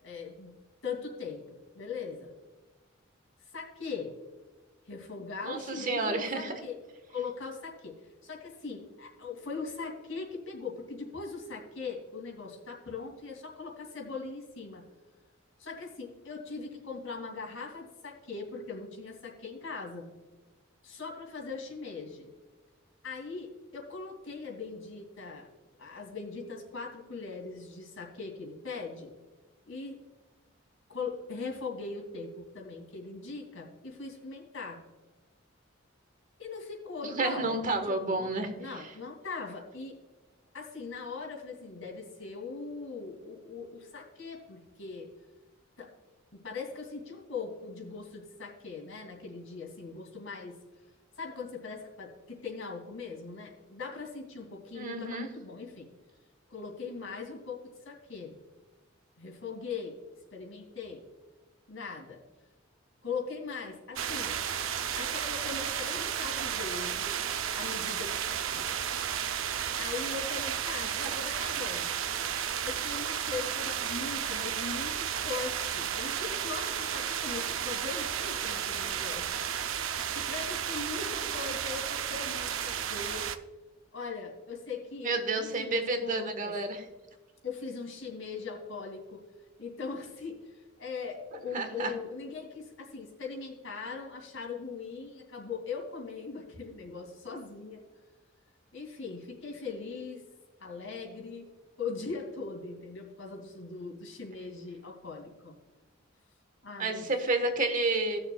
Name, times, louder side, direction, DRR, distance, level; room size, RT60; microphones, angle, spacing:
voice 1, 0.0-0.5 0.8-2.3 3.5-4.1 4.8-6.8 7.1-7.9 8.2-14.8 15.6-20.1 20.8-22.3 23.0-25.5 25.8-29.1 29.7-30.0 30.9-34.8 36.4-37.6 37.9-38.3 38.6-40.0 40.5-45.1 45.8-45.9 46.3-50.5 51.2-55.9 56.5-57.6 57.8-58.3 59.2-60.0 60.3-61.0 61.7-62.2 63.0-64.4 64.9-67.2 67.6-68.8 69.2-71.9 72.6-79.4 80.1-83.3 83.9-86.5 87.4-89.2 89.6-97.8 98.7-100.2 100.6-101.5 101.8-105.5 106.6-107.1, left 4 dB, 85° left, 0 dB, 2.6 m, -40 dB
voice 2, 5.4-6.5 37.0-38.5 54.8-55.3 85.0-86.8 91.5-91.9 106.8-108.2, right 2 dB, 40° right, 6 dB, 1.3 m, -30 dB
sound 1, 64.0-83.4, right 9 dB, 85° right, 0.6 m, -33 dB
18.5 x 6.7 x 2.3 m, 1.2 s
head